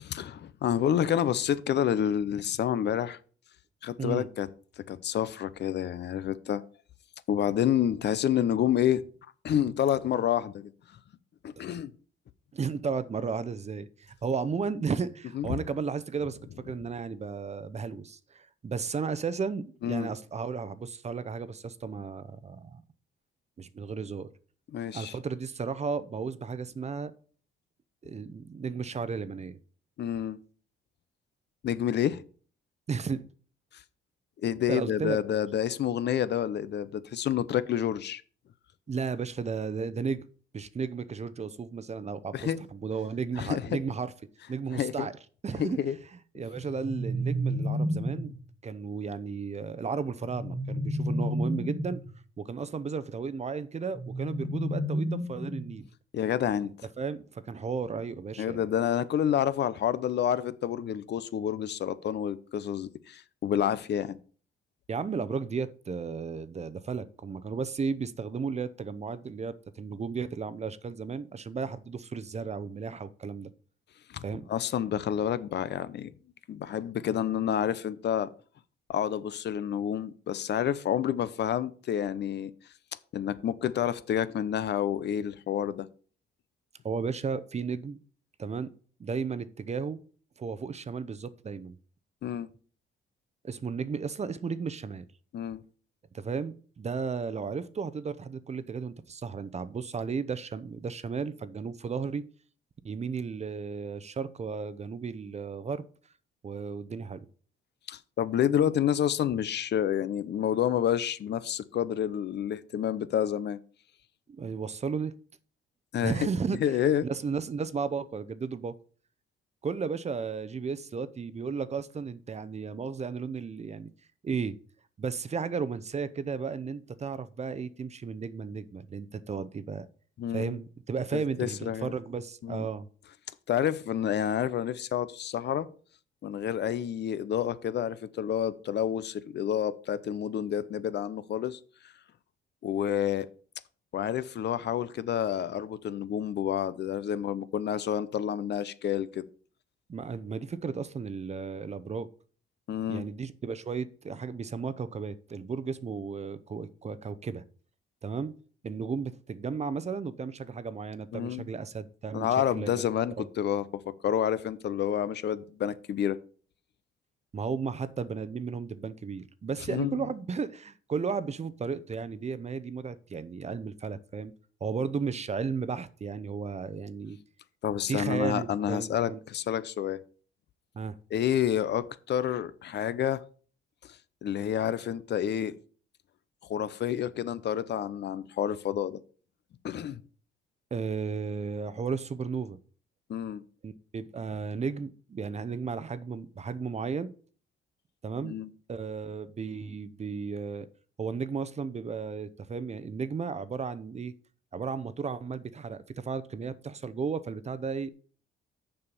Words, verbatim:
أه بقول لك أنا بصيت كده لل- للسما امبارح. خدت بالك، امم كانت كانت صفرة كده، يعني عارف أنت. وبعدين تحس إن النجوم إيه طلعت مرة واحدة كده. طلعت مره واحده ازاي؟ هو عموما هو انا كمان لاحظت كده، بس كنت فاكر ان انا يعني ب- بهلوس. بس انا اساسا يعني أمم، أصل هقول بص هقول لك على حاجه، بس يا اسطى ما مش من غير هزار. انا ماشي. الفتره دي الصراحه بهووس بحاجه اسمها نجم الشعر اليمنيه. أمم، نجم ليه؟ إيه ده؟ إيه ده قلت ده ده, لك. ده اسمه أغنية ده ولا إيه ده؟ ده تحس إنه تراك لجورج. لا يا باشا، ده ده, ده نجم. مش نجم كجورج وسوف مثلا او عباس حموده، هو نجم ح... نجم حرفي، نجم مستعر. يا باشا، ده ال- النجم اللي العرب زمان كانوا يعني آه، العرب والفراعنه كانوا بيشوفوا ان هو مهم جدا، وكان اصلا بيظهر في توقيت معين كده، وكانوا بيربطوا بقى التوقيت ده بفيضان النيل. يا جدع أنت. انت فاهم؟ فكان حوار، ايوه يا يا جدع، باشا. ده أنا أنا كل اللي أعرفه على الحوار ده اللي هو عارف أنت برج القوس وبرج السرطان والقصص دي، وبالعافية يعني. يا عم الابراج ديت آه، ده ده فلك. هم كانوا بس ايه بيستخدموا اللي هي التجمعات اللي هي بتاعت النجوم ديت اللي عامله اشكال زمان، عشان بقى يحددوا فصول الزرع والملاحه والكلام ده. فاهم؟ اصلا بخلي بالك بقى يعني، بحب كده ان انا عارف انت اقعد ابص للنجوم، بس عارف عمري ما فهمت يعني انك ممكن تعرف اتجاهك منها او ايه الحوار ده. هو يا باشا في نجم، تمام، دايما اتجاهه هو فوق الشمال بالظبط دايما. امم. اسمه النجم، اصلا اسمه نجم الشمال. امم. انت فاهم؟ ده لو عرفته هتقدر تحدد كل اتجاهاته وانت في الصحراء. انت هتبص عليه، ده الشم... ده الشمال، فالجنوب في ظهري، يميني ال- الشرق، وجنوبي الغرب، والدنيا حلوه. طب ليه دلوقتي الناس اصلا مش يعني الموضوع ما بقاش بنفس قدر الاهتمام بتاع زمان؟ يوصلوا نت. الناس الناس الناس معاها باقه، جددوا الباقه. كل يا باشا جي بي اس دلوقتي بيقول لك اصلا انت يعني يا مؤاخذه يعني لون ال... يعني ايه. بس في حاجه رومانسيه كده بقى، ان انت تعرف بقى ايه تمشي من نجمه لنجمه، اللي انت تودي بقى. مم. فاهم؟ تبقى فاهم، انت مش تسرح بتتفرج يعني. بس. مم. اه. انت عارف ان يعني عارف انا نفسي اقعد في الصحراء من غير اي اضاءة كده، عارف انت اللي هو التلوث الاضاءة بتاعت المدن ديت نبعد عنه خالص. و... وعارف اللي هو حاول كده اربط النجوم ببعض، عارف زي ما لما كنا سوا نطلع منها اشكال كده. ما, ما دي فكره اصلا ال- الابراج. يعني امم. دي بتبقى شويه حاجه بيسموها كوكبات. البرج اسمه آه، كو... كو- كوكبه. تمام. النجوم بتتجمع مثلا وبتعمل شكل حاجه معينه، بتعمل امم. شكل اسد، بتعمل العقرب ده شكل زمان عقرب. كنت ب- بفكره، عارف انت اللي هو عامل شبه الدبانة الكبيرة. ما هم حتى البني ادمين منهم دبان كبير، بس يعني كل واحد كل واحد بيشوفه بطريقته. يعني دي ما هي دي متعه يعني علم الفلك. فاهم؟ هو برضو مش علم بحت يعني، هو يعني طب في استنى، خيال انا انا والكلام ده كله. هسألك هسألك سؤال. ها. ايه اكتر حاجة اللي هي عارف انت ايه خرافية كده انت قريتها عن عن حوار الفضاء ده؟ أه، حوار السوبر نوفا. امم. بيبقى نجم، يعني نجم على حجم بحجم معين. تمام. امم. أه بي بي أه هو النجم اصلا بيبقى، انت فاهم يعني النجمه عباره عن ايه؟ عباره عن موتور عمال بيتحرق في تفاعلات كيميائيه بتحصل جوه، فالبتاع ده ايه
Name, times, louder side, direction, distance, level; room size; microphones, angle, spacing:
voice 1, 0.0-3.2 3.8-4.5 4.9-6.6 7.3-9.0 9.4-10.7 11.4-11.9 15.3-15.6 19.8-20.1 24.7-25.1 30.0-30.4 31.6-32.2 34.4-38.2 42.3-42.6 43.4-43.6 44.7-45.1 45.6-46.0 56.1-56.9 58.4-64.2 74.1-74.2 74.5-76.1 76.5-78.3 78.9-82.5 83.1-85.9 92.2-92.5 95.3-95.6 107.9-113.6 115.9-116.1 116.6-117.1 130.2-130.6 131.1-131.9 132.4-132.7 133.5-135.7 136.2-141.6 142.6-143.3 143.9-149.2 152.7-153.1 161.1-161.5 162.1-163.6 164.0-166.2 169.7-169.9 177.6-180.0 181.1-183.2 184.2-185.5 186.5-189.0 189.6-190.0 193.1-193.4 198.2-198.5, left 10 dB, 60° left, 0.7 m, -29 dB
voice 2, 4.0-4.3 11.6-11.7 12.5-22.8 23.6-24.3 24.9-27.1 28.0-29.6 32.9-33.2 34.7-35.2 38.9-40.2 40.5-44.1 44.5-45.2 45.4-45.8 46.3-48.3 48.6-52.0 52.4-55.9 57.0-58.6 64.9-73.5 74.2-74.5 86.8-88.0 88.4-88.7 89.0-90.0 90.4-91.7 93.4-95.0 96.1-102.2 102.8-105.8 106.4-107.3 114.3-115.1 116.0-116.8 117.0-118.7 119.6-123.9 124.2-124.5 125.0-129.9 130.3-132.9 149.9-152.1 152.9-157.4 158.0-158.3 158.6-162.3 162.5-162.7 163.2-163.3 167.3-174.3 174.6-177.2 177.9-179.2 180.7-181.0 190.7-192.6 193.6-197.1 198.0-198.4 198.7-200.7 201.0-204.1 204.5-207.9, right 5 dB, 35° right, 0.7 m, -34 dB
sound 1, 46.5-48.4 50.2-52.1 53.9-55.9, equal, 25° left, 1.6 m, -31 dB
6.9 x 5.6 x 6.9 m
cardioid pair, 90°, 20 cm